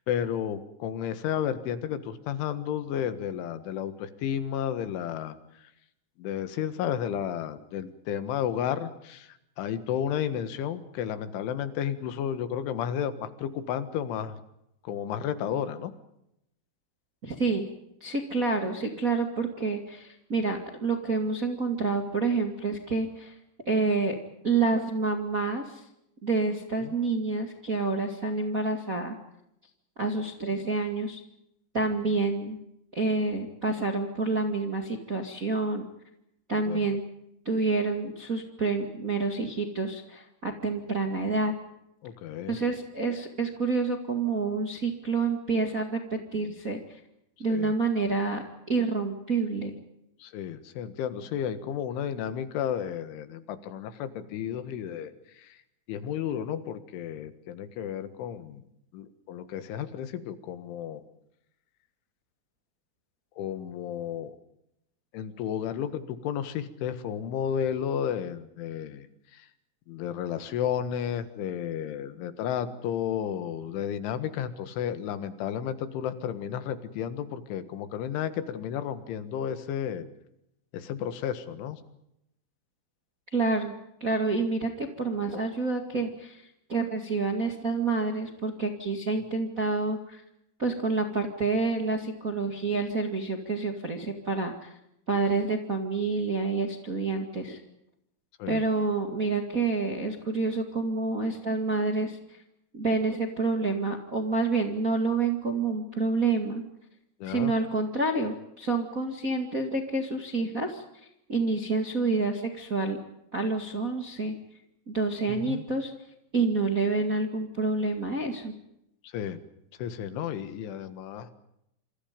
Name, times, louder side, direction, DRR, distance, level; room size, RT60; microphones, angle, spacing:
voice 1, 0.1-5.7 6.2-14.4 14.8-15.9 26.8-26.9 36.7-36.9 42.0-42.6 47.5-47.7 50.2-55.6 55.9-58.6 58.9-61.0 63.4-64.4 65.1-69.5 69.9-80.1 80.7-81.8 98.4-98.6 107.2-107.5 115.3-115.6 119.0-119.4 119.8-121.3, left 9 dB, 90° left, 11 dB, 4.1 m, -32 dB
voice 2, 17.2-17.7 18.0-23.3 23.6-24.1 24.4-25.8 26.2-29.1 30.0-31.2 31.7-32.6 32.9-35.9 36.5-37.0 37.4-41.5 42.5-46.8 47.4-49.8 83.3-83.7 84.0-86.4 86.7-90.2 90.6-94.7 95.1-97.6 98.5-102.2 102.7-106.6 107.2-110.8 111.3-113.0 113.3-114.3 114.9-115.9 116.3-118.5, right 3 dB, 40° right, 4 dB, 1.2 m, -28 dB
27.0 x 26.5 x 5.3 m, 0.80 s
omnidirectional pair, 5.3 m